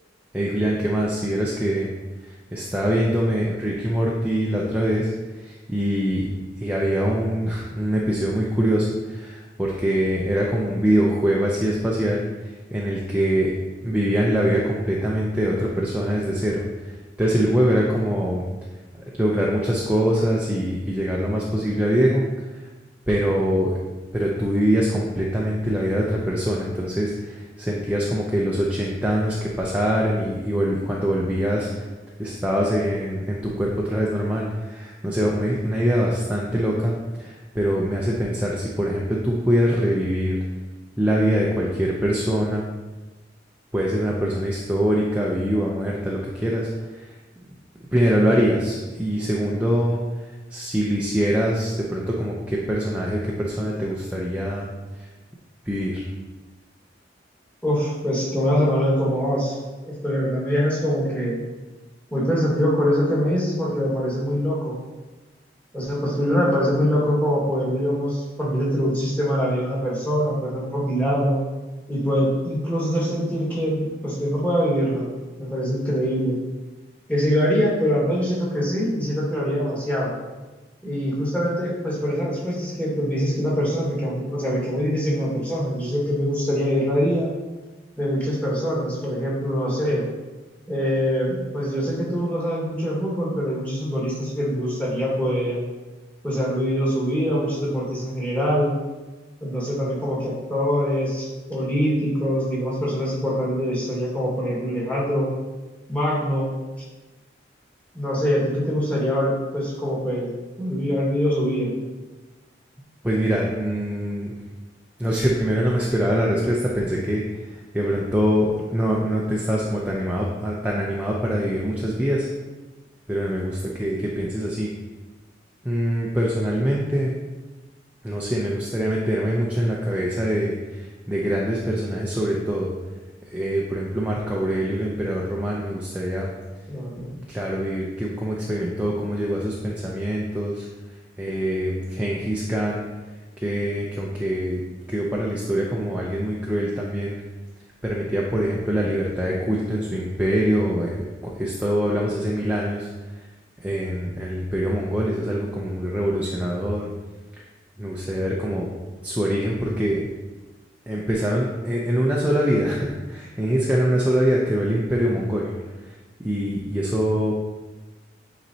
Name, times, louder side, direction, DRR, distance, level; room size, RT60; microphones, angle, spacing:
voice 1, 0.3-1.9 2.2-6.3 6.6-13.5 13.8-18.4 18.9-22.3 22.5-22.7 23.1-23.8 24.1-31.9 32.2-36.9 37.2-40.4 41.0-42.7 43.7-47.1 47.9-50.0 50.5-55.1 55.7-56.1 113.0-114.3 115.0-122.3 123.1-124.7 125.6-127.1 128.0-132.7 133.3-136.3 137.1-140.7 141.2-142.9 143.4-144.6 144.9-147.1 147.8-152.9 153.6-156.9 157.8-158.7 159.0-160.0 160.9-165.5 165.8-165.9 166.2-167.3, equal, 10° right, -4 dB, 0.6 m, -24 dB
voice 2, 57.6-59.6 59.8-61.4 62.1-64.8 65.7-71.4 71.9-75.1 75.4-76.4 77.1-80.2 80.8-87.3 88.0-90.0 90.7-95.6 96.2-98.7 99.4-105.3 105.9-106.5 107.9-110.3 110.6-111.8 136.7-137.1, equal, 10° left, -6 dB, 1.7 m, -23 dB
9.1 x 4.1 x 2.8 m, 1.2 s
head